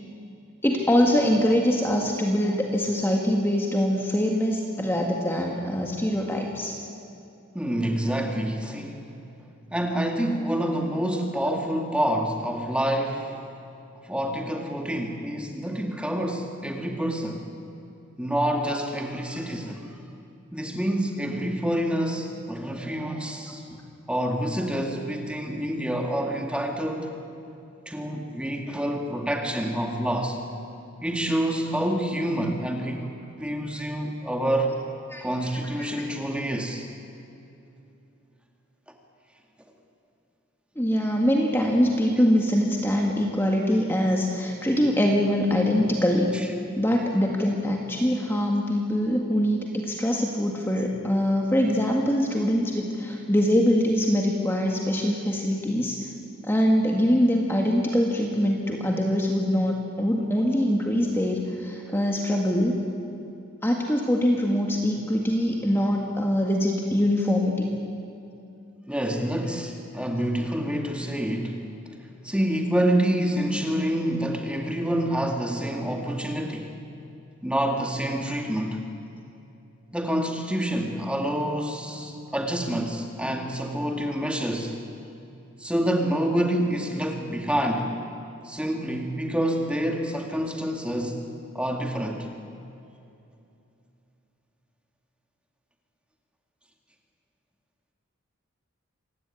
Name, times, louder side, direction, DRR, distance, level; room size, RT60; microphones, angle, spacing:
voice 1, 0.6-6.8 35.1-35.6 36.0-36.1 40.8-46.4 46.8-56.1 56.4-62.8 63.6-67.7, equal, 10° left, 0 dB, 1.9 m, -23 dB
voice 2, 7.5-9.0 9.7-13.4 14.0-17.4 18.2-19.9 20.5-23.7 24.1-27.2 27.9-30.4 31.0-33.1 33.4-34.8 35.2-36.9 46.3-46.5 68.9-71.7 72.2-76.7 77.4-78.8 79.9-84.8 85.6-88.0 88.4-91.2 91.5-92.3, right 1 dB, 5° right, 2 dB, 2.2 m, -27 dB
27.0 x 17.0 x 9.9 m, 2.7 s
head